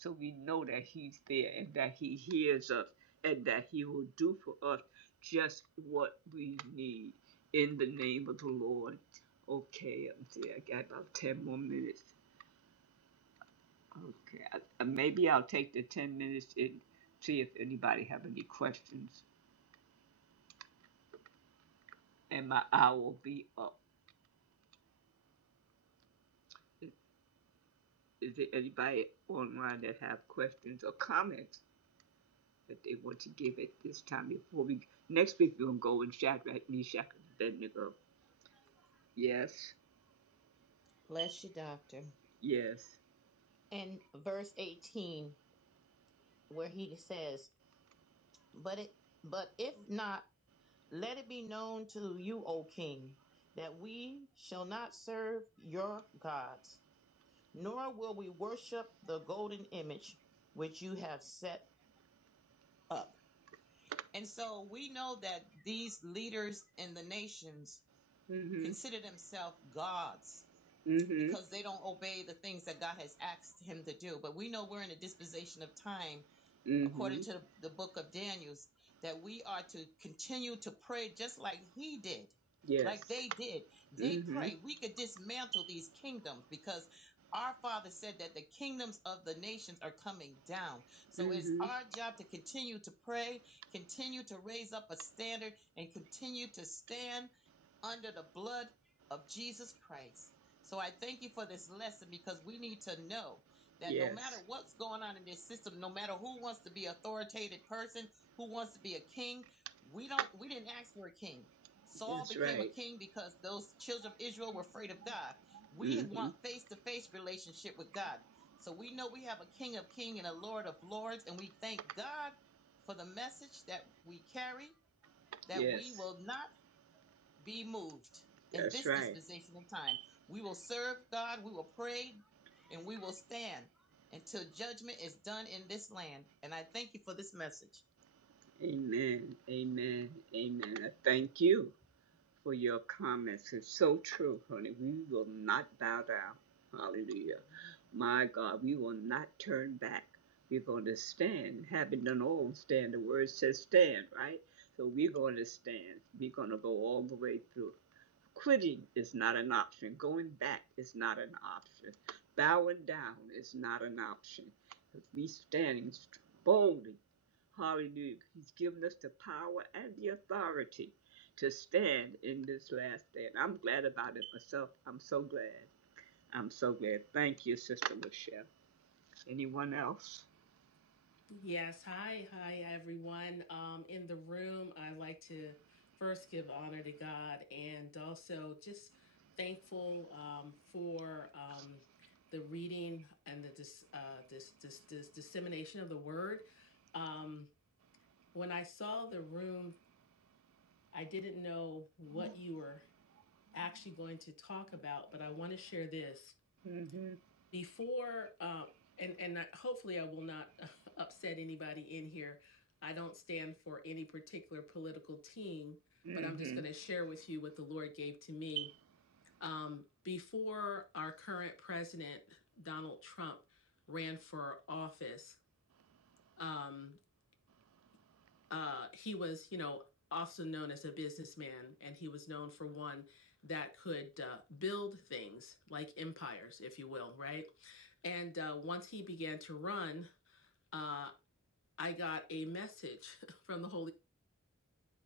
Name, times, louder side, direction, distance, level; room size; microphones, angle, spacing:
voice 1, 0.0-2.9 3.2-7.1 7.5-9.0 9.5-11.9 13.9-16.8 17.2-19.1 22.3-23.7 26.8-26.9 28.2-31.5 32.7-37.9 39.2-39.7 41.2-41.3 42.4-42.9 63.9-64.0 68.3-68.8 70.9-71.4 76.6-77.2 82.6-82.9 84.0-84.5 85.5-85.7 91.2-91.7 103.8-104.4 112.1-112.7 115.8-116.3 125.3-125.8 128.5-129.2 129.9-130.0 138.6-141.7 142.5-146.4 146.7-150.0 150.5-154.4 154.8-157.7 158.4-164.5 164.9-166.1 166.5-167.0 167.6-175.7 176.0-176.1 176.3-178.5 179.3-180.2 202.1-202.3 206.6-207.2 216.0-216.6 218.6-218.7, right 7 dB, 90° right, 0.4 m, -36 dB
voice 2, 41.1-42.1 43.7-45.3 46.5-47.5 48.5-48.9 49.2-50.2 50.9-53.2 53.5-56.8 57.5-60.2 60.5-61.6 62.9-63.1 63.8-67.8 68.6-70.4 71.3-76.2 77.0-82.3 82.8-83.6 83.9-97.3 97.8-98.7 99.1-100.1 100.6-103.4 103.8-108.1 108.4-111.5 111.9-115.3 115.7-118.2 118.6-122.3 122.9-124.7 125.5-126.5 127.4-128.2 128.5-130.0 130.3-132.2 132.6-133.7 134.1-137.8, equal, ahead, 0.6 m, -46 dB
voice 3, 181.3-185.5 186.0-188.9 189.4-191.8 192.3-197.5 198.3-199.7 200.9-202.8 203.5-206.3 207.5-208.7 209.0-215.8 216.1-218.7 219.4-223.4 223.9-225.3 226.4-227.0 228.5-229.8 230.1-240.4 240.7-241.1 241.8-243.9, left 3 dB, 70° left, 1.0 m, -44 dB
9.8 x 4.0 x 2.7 m
head